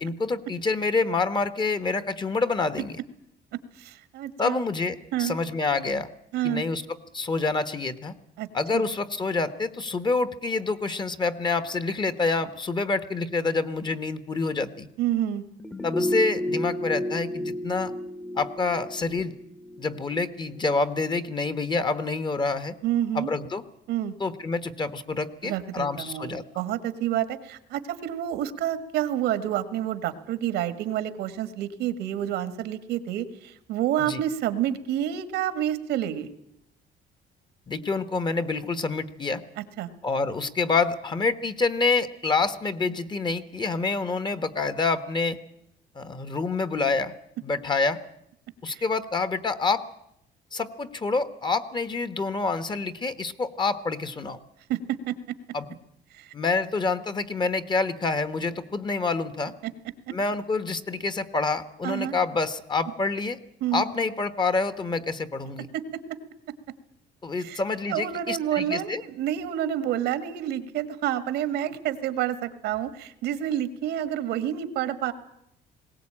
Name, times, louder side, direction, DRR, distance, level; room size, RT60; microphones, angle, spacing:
voice 1, 0.0-3.0 4.4-6.1 6.4-6.8 7.1-8.1 8.5-14.9 15.8-17.9 18.4-19.3 19.8-22.7 23.1-23.6 24.2-26.4 34.0-34.2 37.7-39.4 40.0-45.4 45.9-47.1 47.4-48.0 48.6-49.8 50.5-54.4 55.5-55.6 56.3-59.5 60.1-63.4 63.7-65.7 67.2-69.0, left 3 dB, 25° left, 12 dB, 1.2 m, -27 dB
voice 2, 3.8-4.6 5.1-5.4 6.3-6.6 8.4-8.5 8.7-8.8 15.0-15.4 22.8-23.3 23.9-24.1 25.4-36.3 39.6-39.9 48.7-48.8 54.7-55.2 56.2-56.3 60.1-60.2 61.8-62.1 63.6-63.8 65.7-65.8 67.4-67.6 67.9-75.1, right 11 dB, 85° right, 12 dB, 1.6 m, -28 dB
rhodes chords, 15.6-20.8 21.1-21.2, left 1 dB, 10° left, 1.0 m, -32 dB
20.5 x 17.5 x 8.7 m, 0.76 s
cardioid pair, 110°, 17 cm